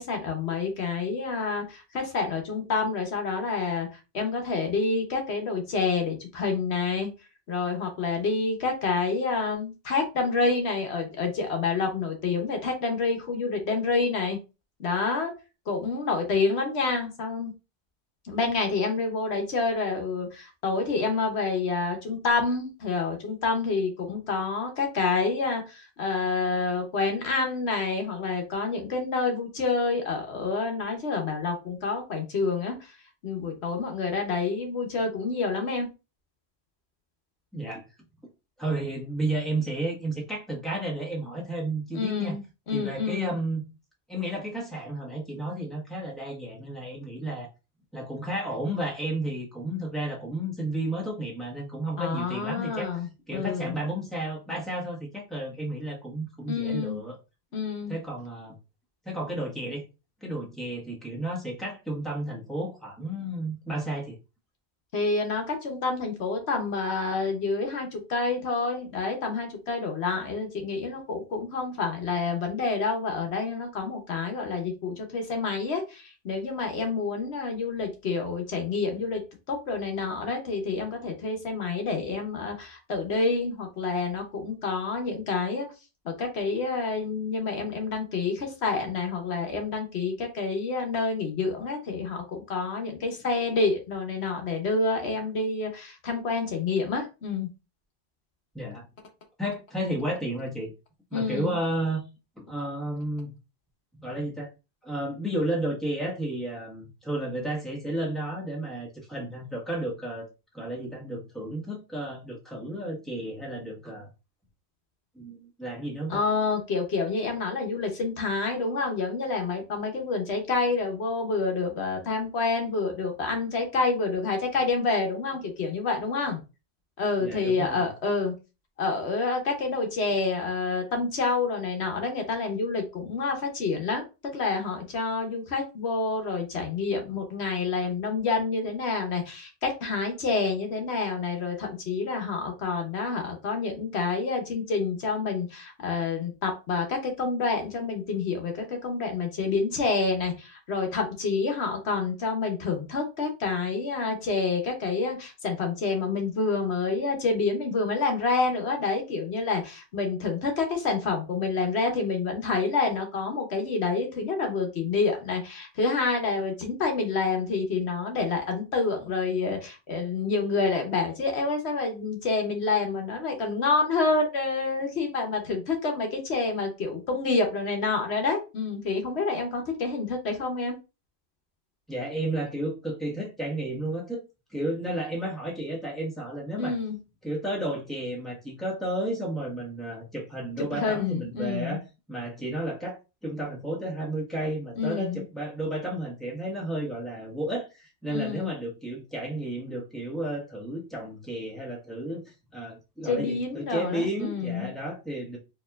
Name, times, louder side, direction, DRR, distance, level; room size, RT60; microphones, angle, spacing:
voice 1, 0.0-7.1 7.5-14.4 14.8-15.3 15.7-17.5 18.2-32.9 33.2-35.9 41.9-43.3 52.0-53.7 56.5-57.0 57.5-58.0 64.9-79.2 79.5-85.7 86.0-97.5 101.1-101.6 116.1-126.4 127.0-128.3 128.8-134.0 134.3-180.8 186.6-187.0 190.6-191.8 194.8-195.2 198.1-198.5 203.0-204.7, left 4 dB, 75° left, 4 dB, 1.1 m, -28 dB
voice 2, 37.5-37.8 38.6-42.3 42.7-43.6 44.1-47.5 47.9-52.9 53.3-57.2 57.9-58.6 59.0-59.8 60.2-64.1 98.5-98.9 99.4-100.7 101.1-102.0 102.4-103.3 104.0-104.5 104.8-110.3 110.5-114.1 115.1-116.2 127.2-127.9 181.9-184.2 184.5-186.8 187.2-191.8 192.1-205.4, right 1 dB, ahead, -2 dB, 1.2 m, -32 dB
4.3 x 2.9 x 2.3 m, 0.28 s
omnidirectional pair, 1.1 m